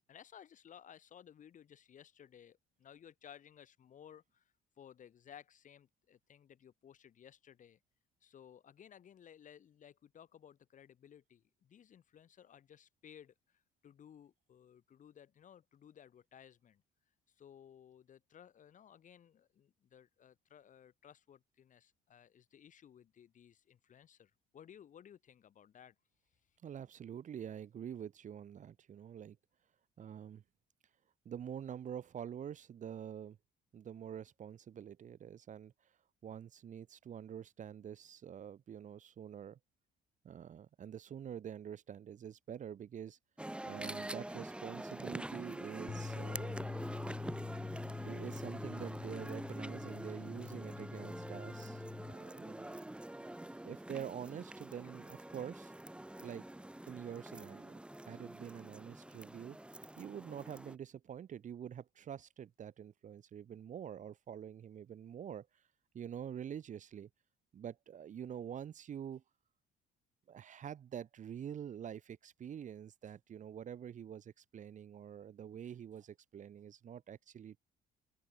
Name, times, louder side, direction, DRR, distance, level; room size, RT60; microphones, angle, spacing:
voice 1, 0.1-7.8 8.2-16.8 17.3-26.0 53.2-53.5 54.8-54.9, left 9 dB, 50° left, 4.2 m, -58 dB
voice 2, 26.6-29.4 30.0-30.4 31.2-33.4 33.7-35.7 36.2-39.6 40.2-43.2 43.6-46.7 48.0-52.8 53.6-55.7 56.2-56.4 56.9-57.8 58.0-59.6 60.0-65.5 65.9-67.1 67.5-69.2 70.3-77.6, right 9 dB, 45° right, 2.4 m, -46 dB
sound 1, 43.4-60.8, right 1 dB, 5° right, 1.9 m, -46 dB
sound 2, 45.9-52.1, left 4 dB, 20° left, 0.6 m, -45 dB
open air
cardioid pair, 110°, 17 cm